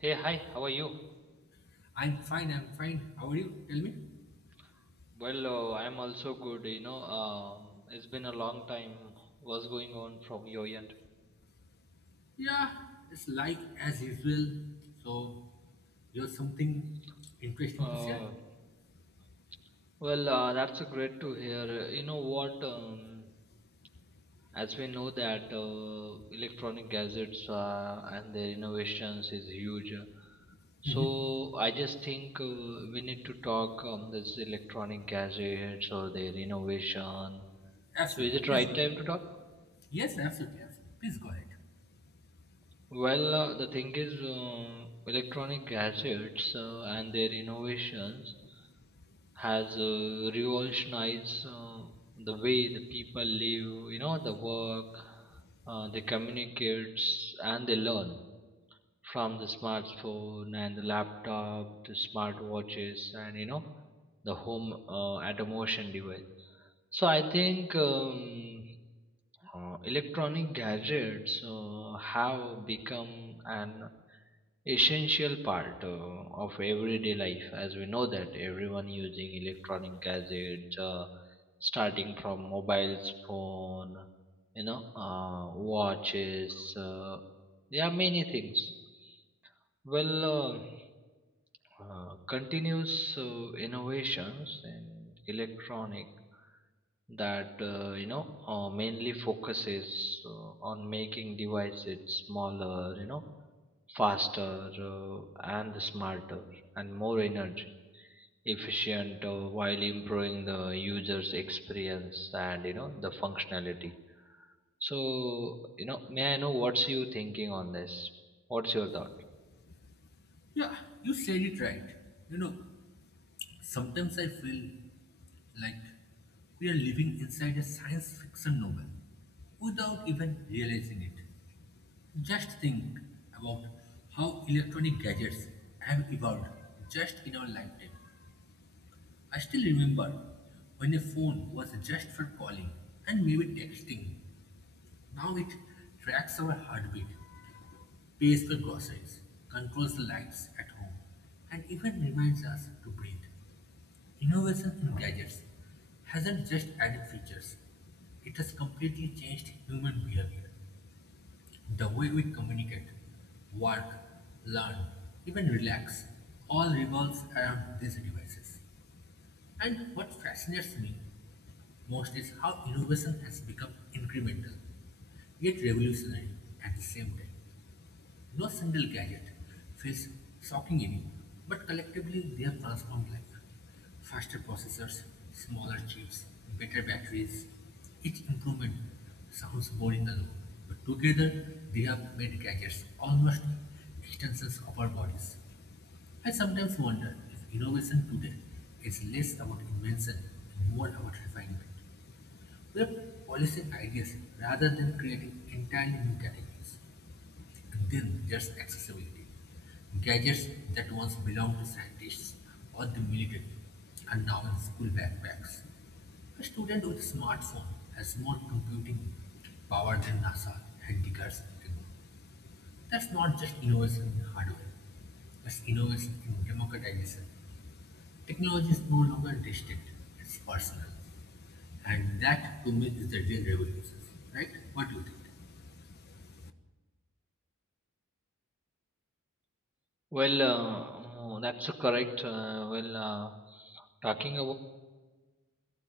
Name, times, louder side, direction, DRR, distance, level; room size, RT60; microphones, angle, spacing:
voice 1, 0.0-0.9 5.2-9.1 9.4-10.9 17.8-18.3 20.0-23.3 24.5-30.1 30.8-37.4 38.2-39.2 42.9-48.3 49.4-55.2 55.7-58.2 59.0-63.6 64.2-66.5 66.9-68.7 69.4-73.9 74.6-81.1 81.6-84.1 84.5-87.2 87.7-88.7 89.0-89.2 89.8-90.8 91.7-96.0 97.1-103.2 103.9-107.7 107.9-113.9 114.8-118.1 118.5-119.1 240.1-244.5, equal, 5° right, 5 dB, 1.4 m, -35 dB
voice 2, 2.0-4.0 12.4-12.8 13.1-14.6 15.0-15.3 16.1-16.9 17.4-18.2 30.8-31.1 37.9-38.2 38.5-38.6 39.9-40.7 41.0-41.5 120.6-121.8 122.3-122.5 123.6-124.7 125.5-125.9 126.6-128.8 129.6-131.1 132.1-132.9 133.3-133.6 134.1-135.5 135.8-138.1 139.3-140.2 140.8-142.7 143.0-144.2 145.1-147.8 148.2-149.2 149.5-150.9 151.5-153.6 154.2-155.4 156.0-157.6 158.2-160.5 161.6-163.2 163.5-164.9 165.2-166.1 166.5-168.4 169.6-171.0 171.9-174.6 175.1-177.3 178.3-180.1 180.4-181.1 181.5-195.8 196.2-236.5, left 3 dB, 45° left, 8 dB, 1.1 m, -35 dB
21.0 x 15.0 x 9.0 m, 1.3 s
head